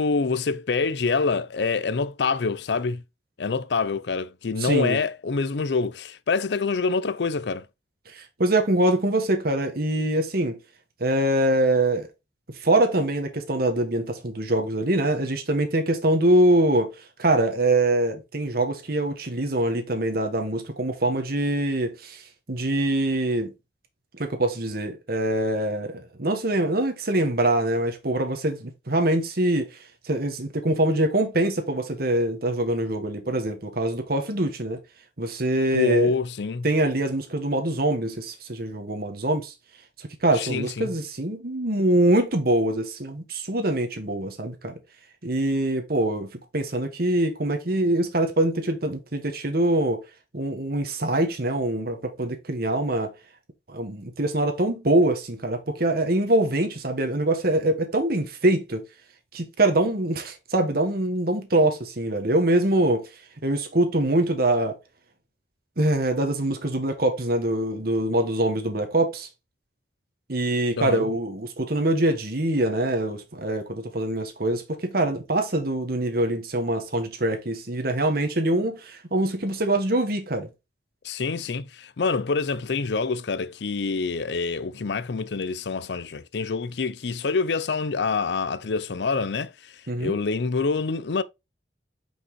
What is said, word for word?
você perde ela, é, é notável, sabe? É notável, cara, que não Sim. é o mesmo jogo. Parece até que eu tô jogando outra coisa, cara. Pois é, concordo com você, cara. E assim, é, fora também da questão da, da ambientação dos jogos ali, né? A gente também tem a questão do. Cara, é, tem jogos que utilizam ali também da, da música como forma de. De. Como é que eu posso dizer? É, não, se lembra, não é que se lembrar, né? Mas, tipo, pra você realmente se, se- se ter como forma de recompensa pra você ter, tá jogando o jogo ali. Por exemplo, o caso do Call of Duty, né? Você Oh, sim. tem ali as músicas do modo zombies, não sei se você já jogou o modo zombies. Só que, cara, são Sim, músicas, sim. assim, muito boas, assim, absurdamente boas, sabe, cara? E, pô, eu fico pensando que como é que os caras podem ter tido, ter ter tido um, um insight, né? Um, pra, pra poder criar uma uma trilha sonora tão boa, assim, cara, porque é, é envolvente, sabe? O negócio é, é- é tão bem feito que, cara, dá um, sabe, dá um, dá um troço, assim, velho. Eu mesmo, eu escuto muito da, é, das músicas do Black Ops, né, do, do modo zombies do Black Ops, e, cara, eu, Aham. eu escuto no meu dia a dia, né, eu- é, quando eu tô fazendo minhas coisas, porque, cara, passa do, do nível ali de ser uma soundtrack e se vira realmente ali um, uma música que você gosta de ouvir, cara. Sim, sim. Mano, por exemplo, tem jogos, cara, que é, o que marca muito neles são a soundtrack. Tem jogo que, que só de ouvir a, sound, a, a, a trilha sonora, né? Eu Uhum. lembro.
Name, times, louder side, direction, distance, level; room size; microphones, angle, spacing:
voice 1, 0.0-3.0 3.4-7.7 35.7-36.7 40.4-40.9 70.8-71.0 81.0-89.7 90.0-91.2, left 4 dB, 70° left, 0.5 m, -26 dB
voice 2, 4.6-5.0 8.1-10.6 11.0-12.1 12.6-16.9 17.2-22.2 22.5-23.5 24.2-29.8 30.0-34.8 35.2-36.1 36.6-39.5 40.0-44.7 45.2-50.0 50.3-53.1 53.7-58.8 59.3-63.1 63.4-64.8 65.8-69.3 70.3-80.5 89.9-90.2, right 1 dB, 60° right, 1.4 m, -24 dB
6.1 x 5.4 x 3.0 m
head